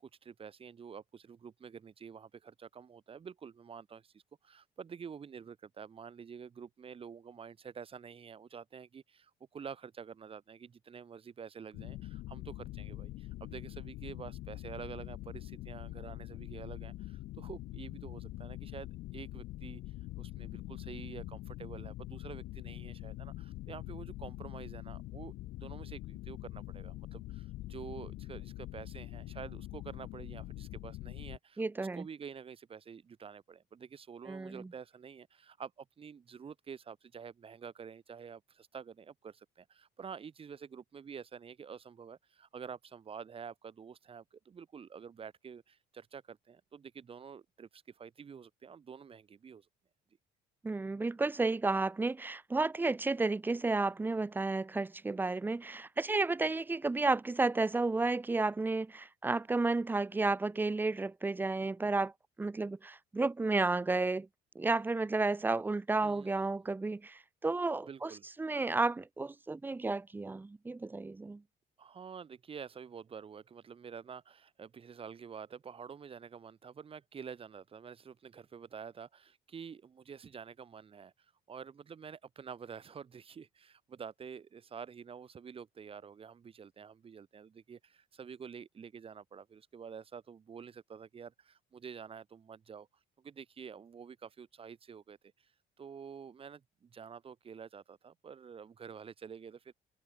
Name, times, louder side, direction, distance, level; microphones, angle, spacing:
voice 1, 0.0-19.8 20.2-25.3 25.6-49.7 66.0-66.4 67.8-68.3 71.8-81.1 81.5-92.9 93.2-95.2 95.4-95.5 95.8-99.7, right 6 dB, 35° right, 1.3 m, -48 dB
sound 1, 11.7-31.4, left 16 dB, 80° left, 3.2 m, -44 dB
voice 2, 31.6-32.1 34.3-34.7 50.6-62.1 62.4-64.3 64.6-68.1 68.4-71.4, right 3 dB, 10° right, 0.4 m, -32 dB
cardioid pair, 110°, 17 cm